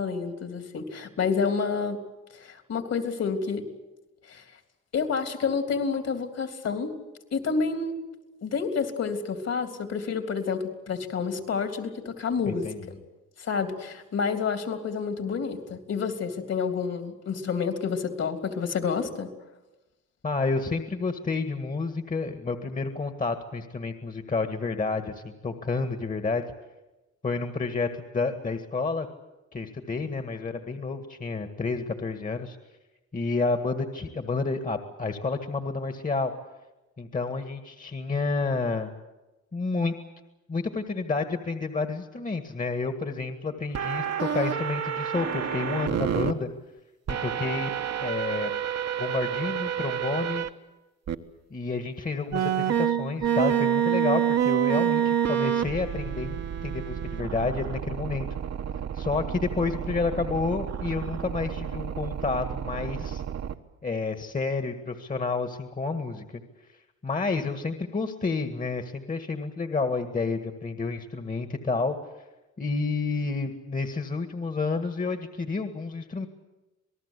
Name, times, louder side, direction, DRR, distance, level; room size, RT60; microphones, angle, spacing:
voice 1, 0.0-2.0 2.3-3.6 4.3-4.4 4.9-6.9 7.3-8.0 8.4-12.7 13.4-19.3, left 5 dB, 55° left, 7 dB, 3.4 m, -29 dB
voice 2, 12.5-12.9 20.2-26.5 27.2-29.1 29.5-32.6 33.1-36.3 37.0-38.9 39.5-39.9 40.5-46.5 47.1-47.7 48.0-48.6 49.0-50.5 51.5-56.4 56.6-58.3 58.9-63.2 63.8-66.4 67.0-72.0 72.6-76.3, left 4 dB, 25° left, 7 dB, 1.8 m, -30 dB
sound 1, 43.7-46.3 47.1-50.5 51.1-51.2 52.3-63.5, right 9 dB, 60° right, 1.4 m, -28 dB
27.0 x 19.0 x 8.4 m, 1.1 s
cardioid pair, 90°, 30 cm